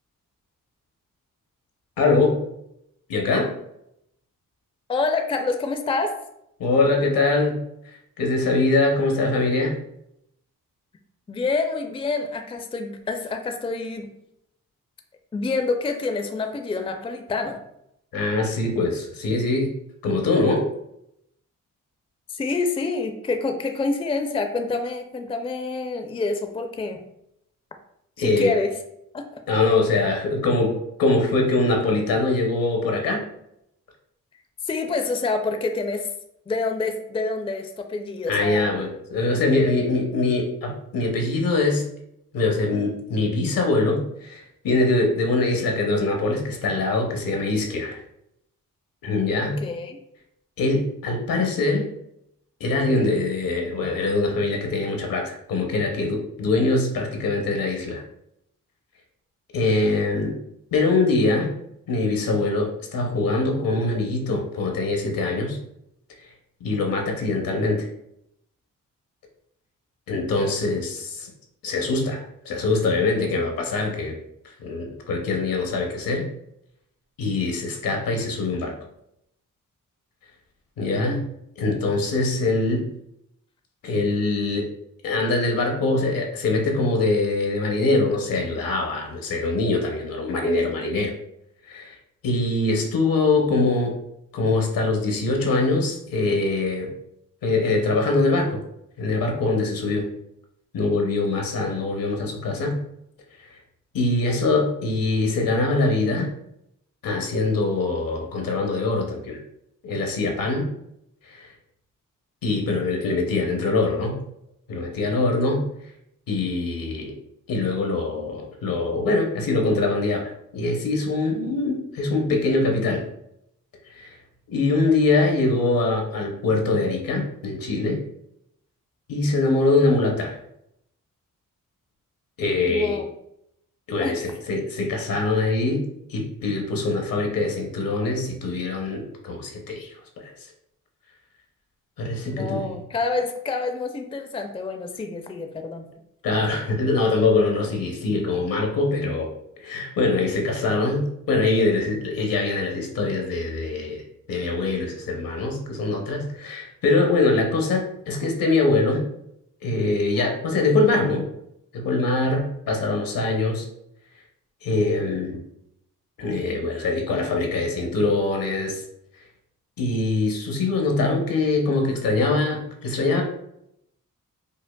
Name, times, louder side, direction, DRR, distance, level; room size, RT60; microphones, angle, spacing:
voice 1, 2.0-2.4 3.1-3.5 6.6-7.6 8.2-9.8 18.1-19.7 20.0-20.7 28.2-28.5 29.5-33.2 38.3-41.8 42.3-48.0 49.0-49.6 50.6-51.9 52.6-58.0 59.5-60.4 60.7-61.5 61.9-65.6 66.6-67.9 70.1-71.3 71.6-74.2 74.6-76.3 77.2-78.8 80.8-81.3 81.6-82.9 83.8-84.7 85.0-91.1 91.7-92.0 92.2-94.0 94.3-96.9 97.4-98.6 99.0-100.1 100.7-102.8 103.9-106.3 107.0-109.4 109.8-110.7 111.3-111.5 112.4-114.2 114.7-115.7 116.3-117.2 117.5-123.0 124.0-124.2 124.5-128.0 129.1-130.4 132.4-133.0 133.9-139.9 140.2-140.3 142.0-142.7 146.2-149.3 149.6-154.0 154.3-159.1 159.6-161.2 161.7-163.7 164.6-165.4 166.2-168.8 169.8-173.2, left 3 dB, 75° left, 2 dB, 0.8 m, -23 dB
voice 2, 4.9-6.1 11.3-14.1 15.3-17.6 22.3-27.0 28.2-28.7 29.1-29.2 34.6-36.1 36.5-38.8 49.4-50.0 70.3-70.5 80.9-81.3 132.6-133.1 134.0-134.2 142.2-145.9, left 3 dB, 15° left, 5 dB, 0.4 m, -27 dB
5.1 x 2.1 x 2.2 m, 0.78 s
cardioid pair, 65°, 34 cm